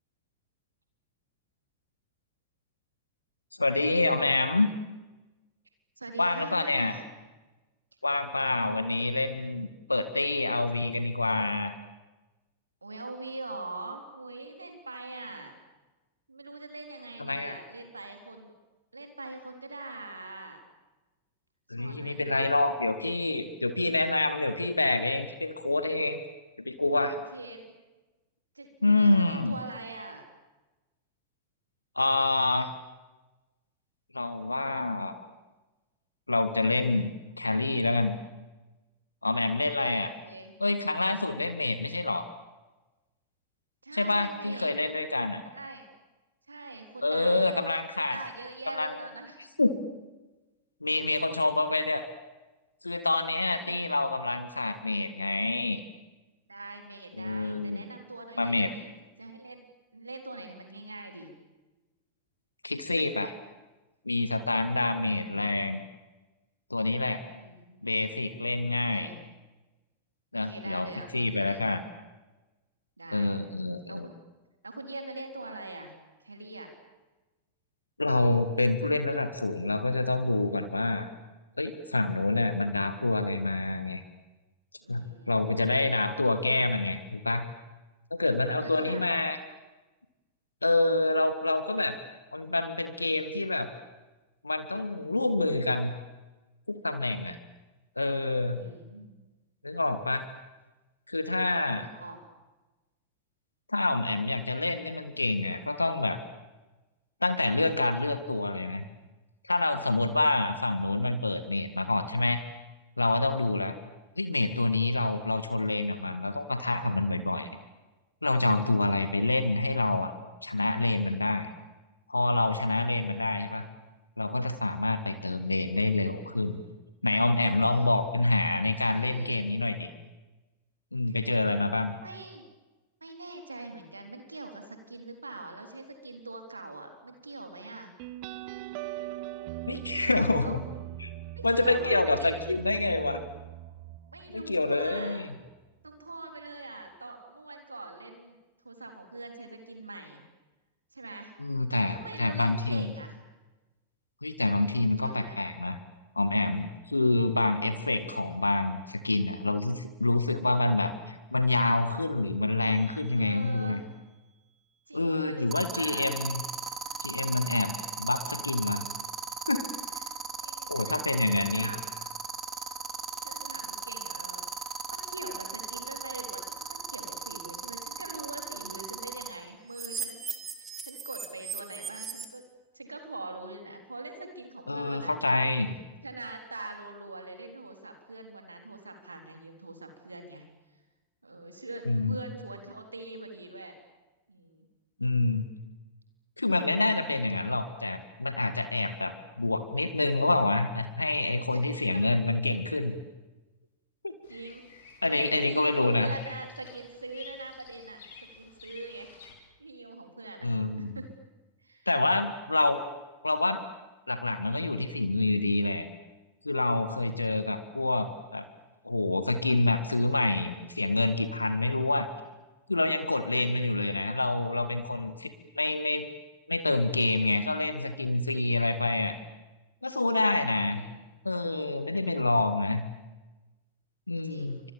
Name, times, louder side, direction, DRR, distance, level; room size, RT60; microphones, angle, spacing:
voice 1, 3.6-4.7 6.2-6.9 8.0-11.7 17.2-17.5 21.7-26.2 26.6-27.2 28.8-29.6 32.0-32.7 34.1-35.2 36.3-37.1 37.4-38.2 39.2-40.1 40.6-42.3 43.9-45.4 47.0-48.2 48.7-49.1 49.6-49.7 50.8-52.0 52.8-55.8 57.2-57.8 58.4-58.7 62.6-63.3 64.1-65.8 66.7-67.2 67.8-69.1 70.3-70.9 71.1-71.8 73.1-74.1 78.0-81.1 81.6-84.0 84.9-87.4 88.1-89.4 90.6-92.0 92.3-93.7 94.4-95.9 96.7-97.4 98.0-98.6 99.6-100.2 101.1-101.9 103.7-106.2 107.2-108.9 109.4-112.4 113.0-113.8 114.2-117.5 118.2-120.1 120.4-121.5 122.1-123.6 124.2-126.6 127.0-129.9 130.9-131.9 139.7-140.6 141.0-141.1 141.4-143.2 144.3-145.3 151.4-152.9 154.2-155.8 156.2-163.8 164.9-166.4 167.0-167.7 168.0-168.9 169.5-169.7 170.7-171.7 184.7-185.7 191.9-192.2 195.0-195.4 196.4-203.0 204.0-204.2 205.0-206.1 210.4-211.0 211.9-212.8 213.2-213.6 214.1-215.9 216.4-218.4 218.8-222.1 222.7-225.3 225.6-226.1 226.5-229.2 229.8-230.8 231.3-232.8 234.1-234.6, left 2 dB, 80° left, 10 dB, 1.7 m, -27 dB
voice 2, 6.0-7.0 8.6-9.4 12.8-15.6 16.3-18.5 18.9-20.6 21.8-22.5 27.1-27.7 28.5-30.2 39.5-40.5 43.8-44.7 45.4-45.9 46.5-47.6 48.0-49.4 53.3-53.8 56.5-59.6 59.9-61.3 67.3-67.8 68.7-69.2 70.4-71.6 73.0-73.3 73.9-74.1 74.6-76.7 84.8-85.6 88.6-89.2 98.5-99.1 101.4-102.2 109.7-110.3 122.5-122.8 127.5-127.9 128.9-129.5 131.1-131.2 132.0-132.5 133.0-137.9 140.4-140.6 141.4-142.5 144.1-145.3 145.8-148.4 148.6-150.2 150.9-151.3 151.9-153.2 155.0-155.4 157.0-157.4 163.2-163.8 164.9-166.1 170.4-171.0 171.3-171.8 173.2-174.4 174.9-180.2 180.8-182.5 182.7-185.3 186.0-190.4 191.2-193.7 194.3-194.7 201.5-201.7 204.3-204.6 204.9-208.1 208.3-209.1 209.6-210.5 210.8-211.1 211.6-211.9 216.9-217.6 223.4-223.6 230.1-230.5 230.7-231.0 234.2-234.6, right 2 dB, 80° right, 5 dB, 3.7 m, -43 dB
sound 1, 138.0-145.1, right 15 dB, 45° right, 0.9 m, -41 dB
sound 2, 162.6-162.9 165.5-179.3 179.7-182.3, right 6 dB, 20° right, 3.2 m, -36 dB
Bird vocalization bird call bird song, 204.2-209.3, left 6 dB, 60° left, 6.0 m, -51 dB
29.5 x 25.0 x 7.3 m, 1.1 s
figure-of-eight pair, 90°, 0 cm